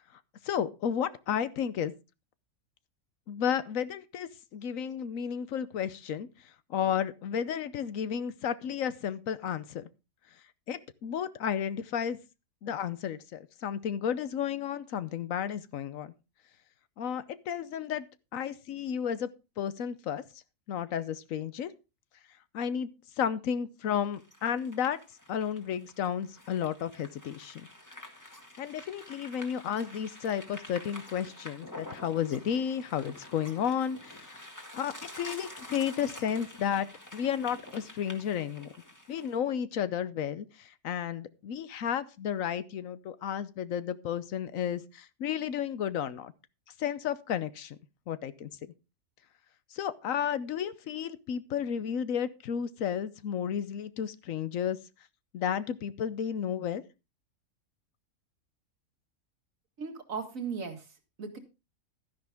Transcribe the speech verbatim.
So, uh, what I think is wh- whether it is giving meaningful question or whether it is giving subtly a simple answer, it both identifies the answer itself. Something good is going on, something bad is going on. Uh, it tells them that I see you as a person first, not as a stranger. I need something from, and that alone breaks down a lot of hesitation. And definitely, when you ask these type of certain questions, that how was your day, how it's going on, uh, it really creates a sense that we are not a stranger anymore. We know each other well, and we have the right, you know, to ask whether the person is really doing good or not. Sense of connection, what I can say. So, uh, do you feel people reveal their true selves more easily to strangers than to people they know well? think often yes, because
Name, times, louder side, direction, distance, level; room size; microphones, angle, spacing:
voice 1, 0.4-1.9 3.3-6.3 6.7-9.8 10.7-12.2 12.6-16.1 17.0-18.1 18.3-19.3 19.6-20.2 20.7-21.7 22.5-22.9 23.2-25.0 25.3-27.7 28.6-34.4 34.7-36.9 37.1-38.7 39.1-46.3 46.8-47.8 48.1-48.5 49.7-54.8 55.3-56.8, left 8 dB, 75° left, 1.1 m, -32 dB
sound 1, 23.9-39.4, left 1 dB, 15° left, 1.8 m, -48 dB
voice 2, 59.8-61.4, right 5 dB, 70° right, 2.2 m, -37 dB
12.5 x 10.5 x 3.5 m
omnidirectional pair, 1.4 m